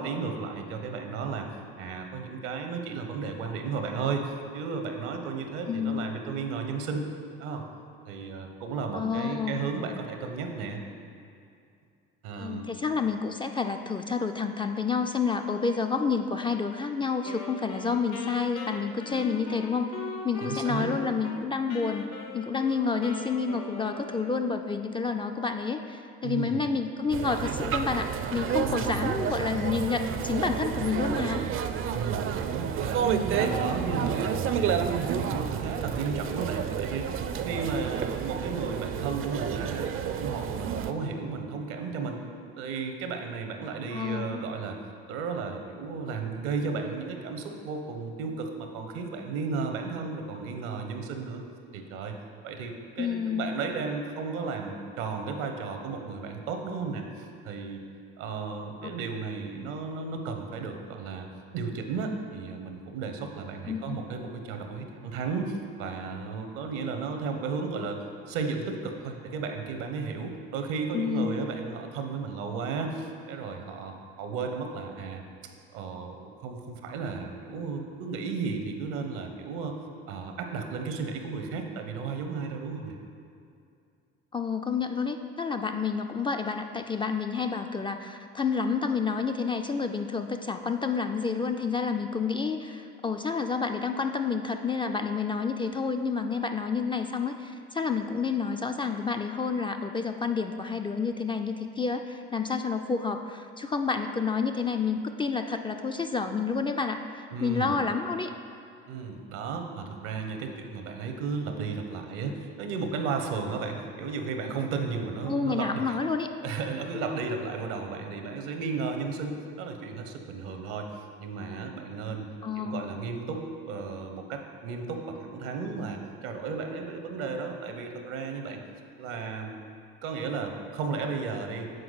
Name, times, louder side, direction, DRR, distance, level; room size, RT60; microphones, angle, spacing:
voice 1, 0.0-1.5 1.8-7.0 7.4-7.7 8.1-10.8 12.2-12.6 20.4-20.9 26.2-26.6 28.6-29.2 31.9-37.1 37.4-42.2 42.6-44.8 45.1-51.4 51.7-52.2 52.4-57.8 58.2-61.3 61.5-68.0 68.3-75.2 75.7-79.7 80.1-82.9 107.3-107.7 108.9-116.0 116.4-122.3 122.6-128.6 129.0-129.5 130.0-131.7, right 4 dB, 75° right, 5 dB, 0.8 m, -34 dB
voice 2, 5.7-6.1 8.9-9.7 12.4-19.9 20.2-22.0 22.3-31.5 43.9-44.4 53.0-53.5 63.7-64.0 70.9-71.5 84.3-108.3 115.3-116.3 122.4-122.9, left 5 dB, 15° left, 6 dB, 0.3 m, -29 dB
Wind instrument woodwind instrument, 17.2-21.4 21.7-24.6, left 4 dB, 60° left, 0.9 m, -40 dB
walla market croatian XY, 27.1-40.9, right 8 dB, 45° right, 0.4 m, -30 dB
7.8 x 4.4 x 4.0 m, 2.5 s
hypercardioid pair, 60°, 30 cm